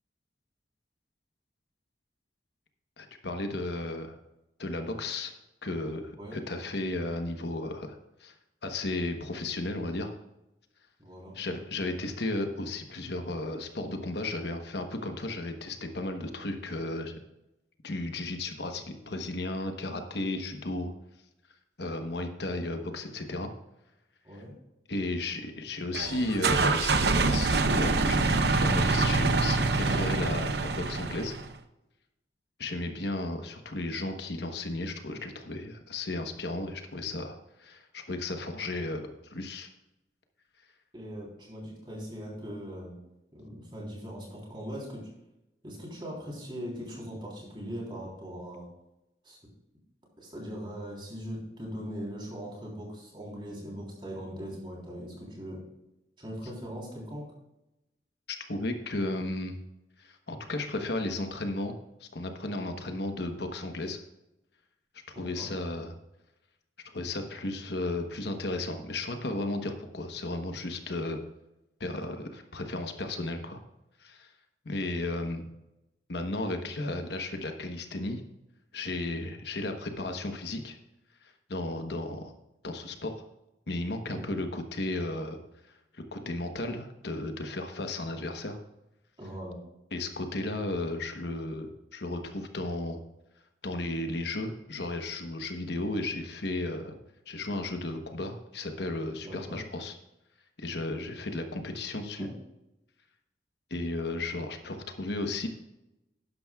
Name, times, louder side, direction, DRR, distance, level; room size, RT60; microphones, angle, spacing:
voice 1, 3.0-4.1 4.6-5.3 5.6-8.3 8.6-10.2 11.3-17.1 17.8-20.9 21.8-23.5 24.9-31.4 32.6-39.7 58.3-59.5 60.0-61.7 62.0-64.0 65.1-65.9 66.9-71.2 71.8-73.6 74.0-74.3 74.6-75.5 76.1-78.2 78.7-80.8 81.2-82.3 82.6-83.1 83.7-85.4 85.7-88.6 89.9-93.0 93.6-96.9 97.3-100.0 100.6-102.3 103.7-105.5, left 2 dB, 70° left, 5 dB, 1.1 m, -34 dB
voice 2, 11.0-11.4 24.2-24.5 40.9-42.9 43.3-45.1 45.6-48.7 49.2-49.4 50.2-55.6 56.2-57.2 65.1-65.5 84.1-84.3 89.2-89.6 99.2-99.6 102.2-102.3, equal, 25° right, -3 dB, 3.6 m, -40 dB
sound 1, 25.9-31.5, right 3 dB, 65° right, 0.7 m, -25 dB
12.0 x 10.5 x 2.4 m, 0.92 s
head